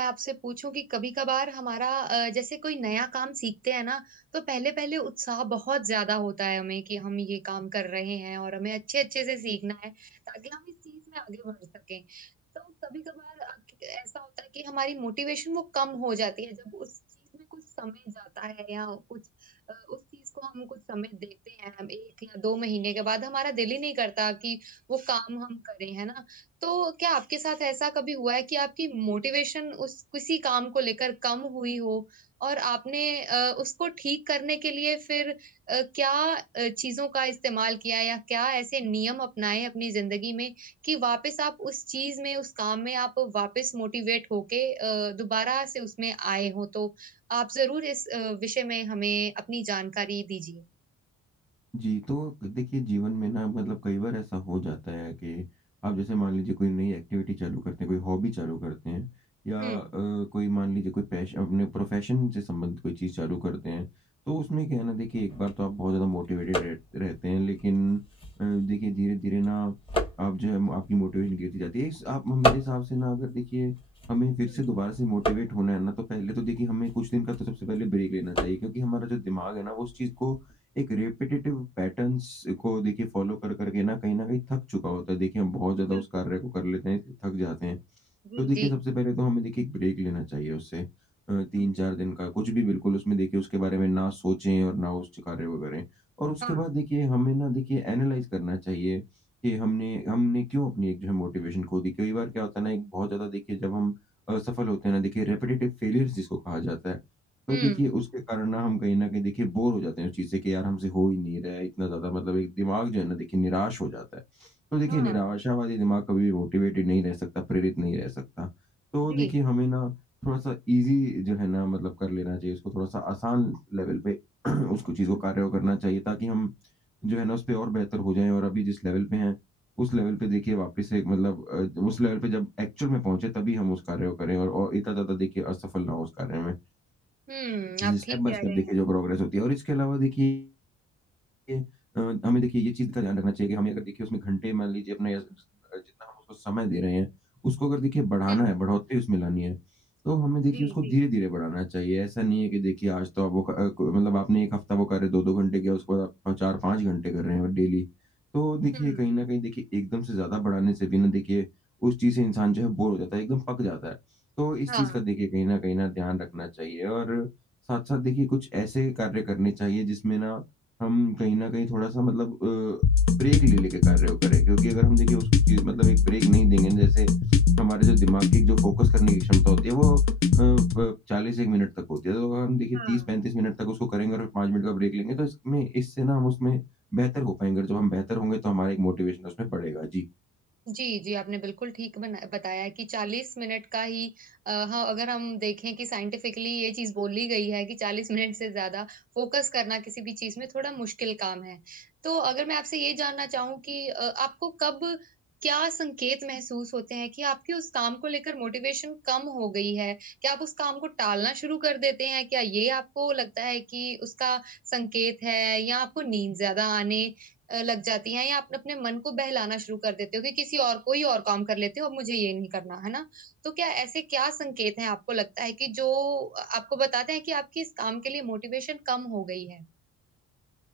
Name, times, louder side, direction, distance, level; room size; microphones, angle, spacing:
voice 1, 0.0-11.6 11.9-12.3 12.6-13.6 13.8-16.9 17.3-19.2 19.7-20.0 20.4-50.6 59.6-59.9 74.5-74.6 85.9-86.3 88.2-88.7 91.6-91.7 96.4-96.6 107.5-107.9 114.9-115.2 119.1-119.3 125.0-125.2 137.3-138.7 148.3-148.5 150.5-150.9 158.7-159.0 164.7-165.0 182.7-183.0 190.7-205.1 205.4-229.6, right 6 dB, 30° right, 0.6 m, -30 dB
voice 2, 51.7-55.4 55.8-59.1 59.4-63.9 64.3-68.0 68.4-69.7 70.2-73.7 74.1-80.4 80.8-87.8 88.4-90.9 91.3-95.8 96.2-99.0 99.4-103.9 104.3-107.0 107.5-118.5 118.9-119.9 120.2-124.2 124.4-126.5 127.0-129.4 129.8-136.5 137.8-140.5 141.5-141.6 141.9-145.3 145.7-147.1 147.4-149.6 150.0-157.8 158.3-161.4 161.8-163.9 164.4-167.3 167.7-170.4 170.8-172.8 173.1-177.1 177.6-180.0 180.3-186.6 186.9-190.0, right 1 dB, ahead, 1.2 m, -27 dB
sound 1, 65.0-80.5, equal, 20° left, 1.6 m, -36 dB
sound 2, 172.8-180.8, left 7 dB, 45° left, 0.6 m, -20 dB
3.6 x 2.2 x 2.4 m
cardioid pair, 90°, 30 cm